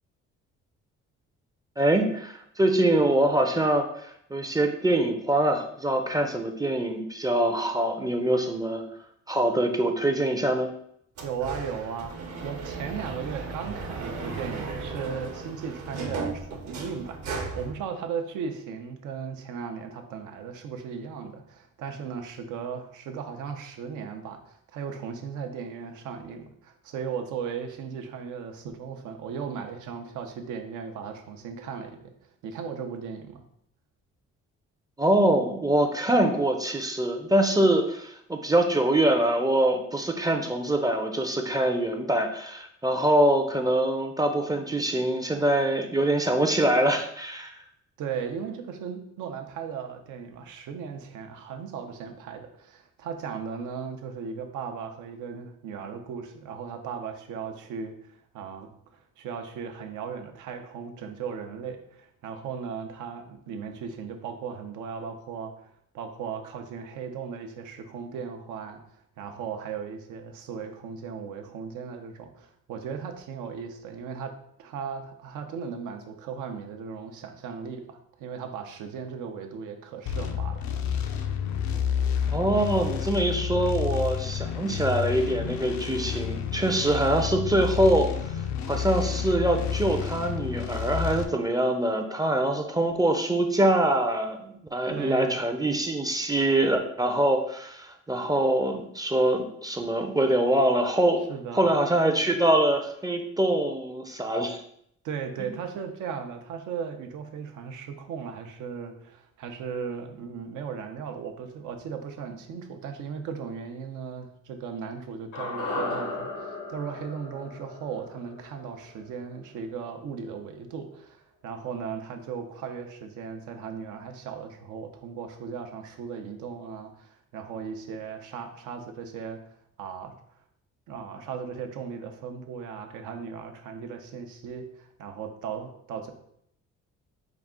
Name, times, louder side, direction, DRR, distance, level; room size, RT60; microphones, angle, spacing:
voice 1, 1.8-8.8 9.3-10.7 35.0-47.6 82.3-101.2 101.5-104.6 105.4-105.5, right 1 dB, 15° right, 5 dB, 0.4 m, -24 dB
sound 1, 11.2-17.7, right 4 dB, 65° right, 0.8 m, -35 dB
voice 2, 11.2-32.1 32.4-33.4 48.0-65.5 65.9-68.8 69.2-80.6 94.9-95.4 101.3-101.6 105.0-129.4 129.8-130.1 130.9-136.1, right 6 dB, 90° right, 5 dB, 0.6 m, -37 dB
sound 2, 80.1-91.3, left 8 dB, 65° left, 0.5 m, -30 dB
sound 3, 115.3-119.6 119.9-120.0, left 2 dB, 85° left, 1.2 m, -36 dB
4.8 x 2.4 x 3.6 m, 0.70 s
cardioid pair, 90°, 30 cm